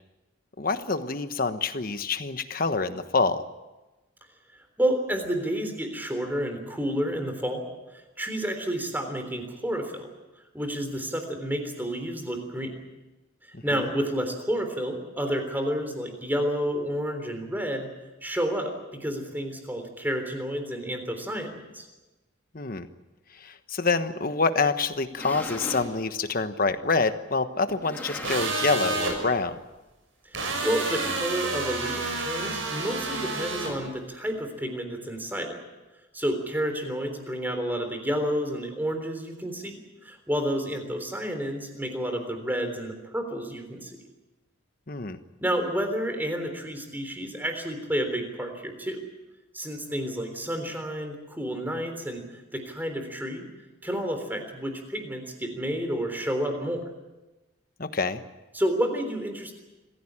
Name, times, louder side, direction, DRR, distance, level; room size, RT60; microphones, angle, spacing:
voice 1, 0.6-3.4 13.5-13.9 22.5-22.9 23.4-29.6 44.9-45.2 57.8-58.2, left 4 dB, 45° left, 10 dB, 1.2 m, -27 dB
voice 2, 4.8-10.1 10.5-12.7 13.6-17.9 18.2-21.9 30.3-35.6 36.1-44.0 45.4-49.0 49.5-53.5 53.8-56.8 58.5-59.5, equal, 10° right, 6 dB, 3.5 m, -30 dB
sound 1, 24.9-25.9 26.7-26.8 27.7-28.7 29.0-29.3 29.6-29.7 30.5-31.6, left 1 dB, 10° left, 2.9 m, -39 dB
sound 2, 28.2-29.1 30.3-33.7, right 3 dB, 70° right, 5.9 m, -29 dB
26.0 x 15.5 x 8.8 m, 1.1 s
head